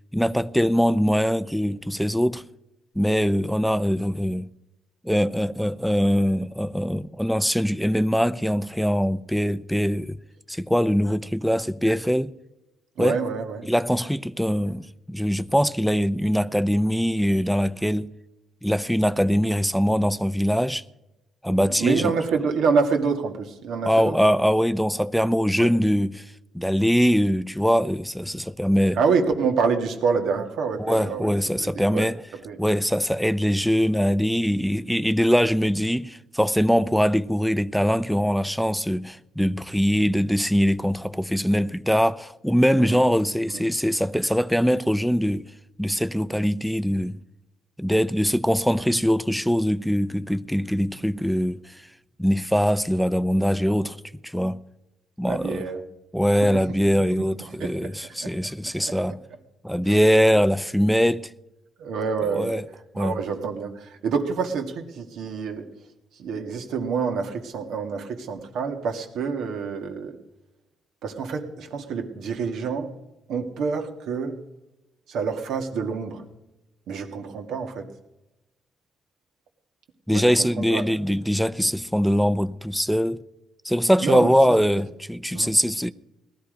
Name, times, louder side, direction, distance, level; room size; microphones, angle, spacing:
voice 1, 0.1-2.4 3.0-4.5 5.0-10.2 10.5-12.3 13.0-13.2 13.6-18.1 18.6-20.8 21.4-22.1 23.8-26.2 26.5-29.0 30.8-32.2 32.6-45.5 45.8-47.2 47.8-51.8 52.2-54.0 54.2-54.6 55.2-55.7 56.1-59.2 59.6-61.3 62.2-62.7 63.0-63.2 80.1-83.2 83.6-85.9, equal, ahead, 0.5 m, -22 dB
voice 2, 13.0-13.7 21.8-24.2 25.6-25.7 29.0-31.3 31.6-32.1 32.4-32.6 42.8-43.0 43.5-43.6 55.3-55.8 56.3-56.6 57.6-58.5 58.8-58.9 59.9-60.0 61.8-62.6 62.9-65.6 66.2-70.2 71.0-72.9 73.3-74.4 75.1-76.2 76.9-77.9 80.1-80.8 84.0-84.3 85.3-85.5, right 5 dB, 75° right, 2.1 m, -27 dB
19.0 x 13.0 x 5.2 m
cardioid pair, 90°, 0 cm